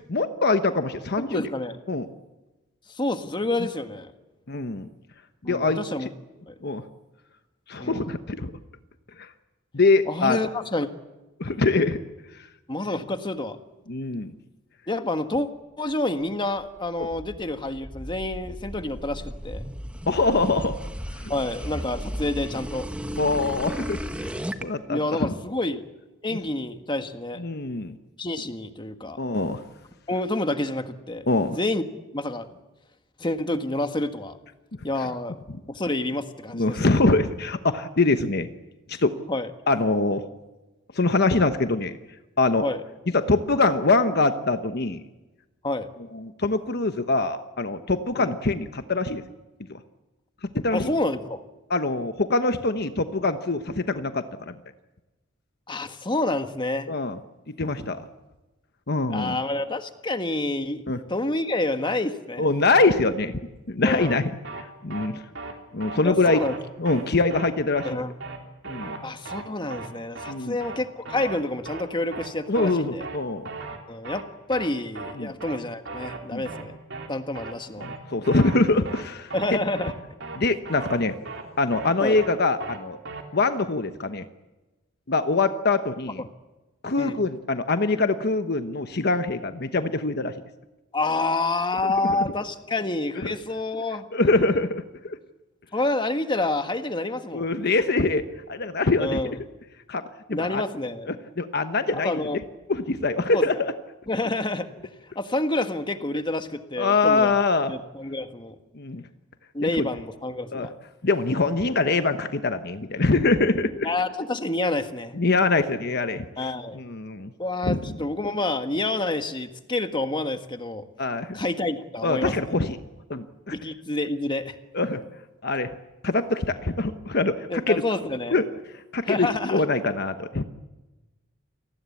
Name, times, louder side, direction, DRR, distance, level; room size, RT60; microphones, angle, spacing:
voice 1, 0.0-1.5 1.9-2.1 4.5-4.9 5.4-5.8 6.6-6.8 7.7-8.5 9.2-9.3 9.7-10.4 11.4-12.0 13.9-14.3 17.0-17.1 20.1-20.8 23.2-24.0 24.6-25.3 26.3-26.4 27.4-27.9 29.2-29.6 31.3-31.6 36.5-38.5 38.9-39.1 39.7-40.2 40.9-42.0 42.4-42.6 43.1-45.0 46.1-49.2 49.7-49.8 50.4-50.9 51.7-54.5 56.9-57.2 57.6-58.1 58.9-59.4 60.9-61.0 62.4-63.4 63.7-64.3 64.8-65.2 65.7-66.4 66.8-67.9 68.7-68.9 70.3-70.6 72.5-73.5 75.2-75.3 76.2-76.5 77.8-79.3 80.3-81.1 81.6-83.0 83.3-84.2 85.1-86.2 86.8-90.3 92.0-92.2 93.2-93.3 94.1-95.2 97.3-99.2 99.9-100.6 101.1-102.2 102.7-103.6 106.8-107.7 108.7-109.0 109.6-109.9 110.5-110.7 111.0-113.9 115.1-116.2 116.7-117.3 117.6-117.8 121.0-121.4 122.0-122.8 123.1-123.5 124.7-125.0 125.4-125.7 126.0-127.8 128.3-128.4 128.9-130.4, left 3 dB, 55° left, 9 dB, 1.1 m, -24 dB
voice 2, 1.2-1.8 2.9-4.1 5.4-6.1 6.5-6.6 7.8-8.1 10.1-10.9 12.7-13.6 14.9-15.5 15.8-19.6 21.3-22.9 24.9-25.9 26.2-27.4 28.2-29.2 30.1-31.8 32.1-32.5 33.2-34.4 34.8-35.3 35.7-36.9 39.3-39.5 42.6-42.8 45.6-45.9 48.2-48.3 50.7-51.4 55.7-56.9 59.1-62.5 63.8-64.2 66.0-66.5 67.8-68.1 69.0-73.1 73.9-74.2 74.5-76.8 77.1-77.9 79.3-79.9 82.0-82.2 87.0-87.2 90.9-94.0 95.7-97.5 99.0-99.3 100.3-101.1 101.9-102.5 103.3-103.5 104.1-104.7 105.1-107.3 107.7-108.5 109.5-110.7 113.8-115.2 116.4-116.8 117.4-120.8 121.3-122.3 123.5-124.6 127.5-128.4 129.0-129.7, left 2 dB, 25° left, 8 dB, 1.5 m, -28 dB
sound 1, 16.6-24.6, equal, 5° right, 1.4 m, -35 dB
sound 2, 64.0-64.2 64.4-64.6 64.9-65.1 65.4-65.5 65.8-66.0 66.3-66.6 66.9-67.0 67.3-67.5 67.8-67.9 68.2-68.4 68.6-69.0 69.3-69.4 69.7-69.9 70.2-70.3 70.6-70.8 71.1-71.4 71.7-71.8 72.1-72.3 72.6-72.7 73.0-73.2 73.5-73.8 74.0-74.2 74.5-74.7 75.0-75.1 75.4-75.6 75.9-76.2 76.5-76.6 76.9-77.1 77.4-77.5 77.8-78.0 78.2-78.6 78.9-79.0 79.3-79.5 79.8-79.9 80.2-80.4 80.7-81.0 81.3-81.4 81.7-81.9 82.2-82.3 82.6-82.8 83.1-83.2, right 3 dB, 65° right, 3.7 m, -36 dB
28.0 x 19.5 x 8.5 m, 1.1 s
head